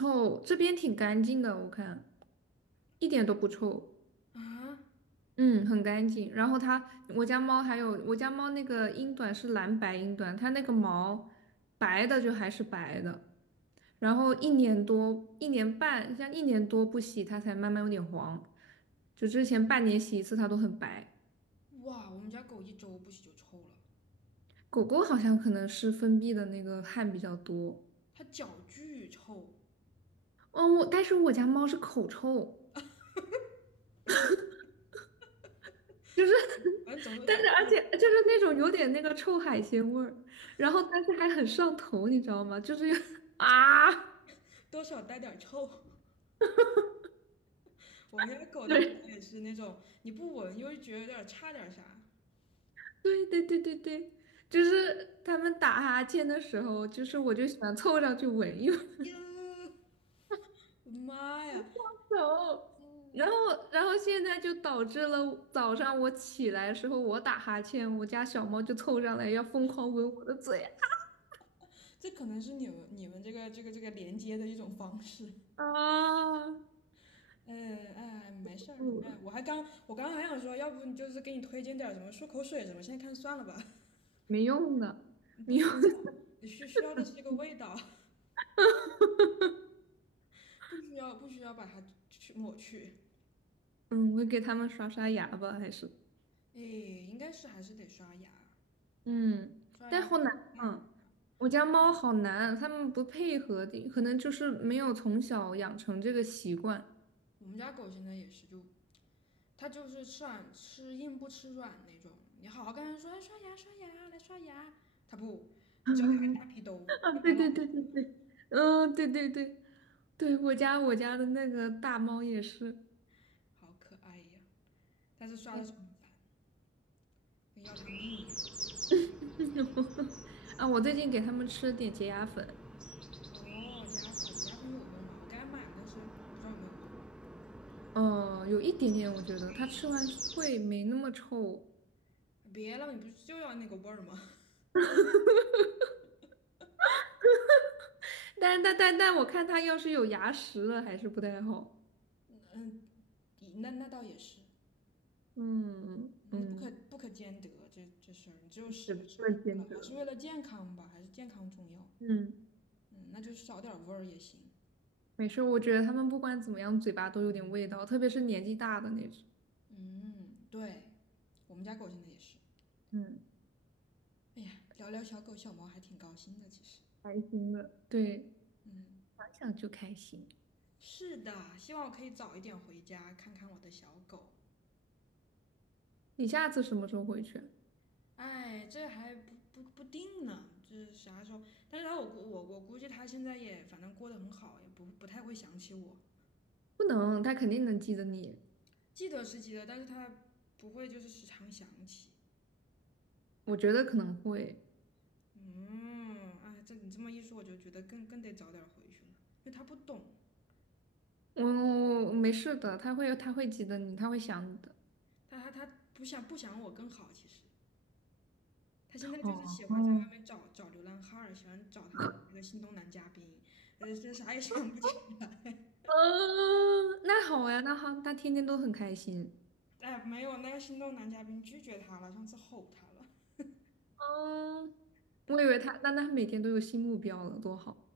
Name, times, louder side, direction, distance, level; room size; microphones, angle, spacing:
voice 1, 0.0-2.0 3.0-3.8 5.4-11.2 11.8-13.2 14.0-18.4 19.2-21.0 24.7-27.8 30.5-32.5 34.1-34.5 34.9-35.0 36.2-36.8 37.3-43.1 43.4-44.1 46.4-47.0 48.2-48.3 48.7-48.9 52.8-54.1 54.5-59.1 60.3-60.4 61.5-62.6 63.1-71.0 75.6-76.6 78.8-79.2 84.3-84.9 85.5-86.0 86.8-87.4 88.6-89.6 90.6-90.7 93.9-95.9 99.1-99.5 99.9-100.8 101.4-106.8 115.9-116.4 116.9-118.1 118.5-119.6 120.2-122.8 125.5-125.6 128.9-130.1 130.6-132.5 137.9-141.6 144.7-145.9 146.8-151.7 155.4-156.7 158.9-159.9 162.0-162.3 165.2-169.1 172.9-173.2 177.0-178.3 179.2-180.3 186.2-187.5 196.8-198.4 203.5-204.6 211.4-214.6 219.2-220.1 221.9-222.1 224.5-224.9 225.9-229.3 234.0-234.7 235.3-237.7, right 5 dB, 80° right, 0.4 m, -30 dB
voice 2, 4.3-4.9 21.7-23.8 28.1-29.6 32.7-33.6 34.1-34.2 35.0-36.2 36.9-37.7 40.4-40.6 44.4-46.0 47.8-52.1 57.1-57.2 59.0-59.8 60.2-61.9 62.8-63.3 69.6-69.7 71.6-75.4 77.0-83.9 85.4-86.0 86.4-88.1 90.3-93.0 96.5-98.5 99.8-100.1 100.5-101.1 107.4-108.7 109.6-114.8 115.1-117.5 123.1-124.4 125.2-126.2 127.6-128.4 133.3-137.0 142.4-144.5 146.6-146.7 152.3-152.8 153.4-154.5 156.2-161.9 162.9-164.5 169.7-170.9 171.5-172.4 174.4-176.8 178.6-179.0 180.8-184.3 188.2-196.0 199.0-200.2 200.6-202.1 205.3-209.1 209.5-210.2 215.3-217.5 218.9-225.9 229.8-233.1 233.4-233.5 235.3-235.4, left 2 dB, 30° left, 0.6 m, -47 dB
sound 1, 127.6-140.5, right 1 dB, 5° right, 0.3 m, -46 dB
14.5 x 9.9 x 3.1 m
head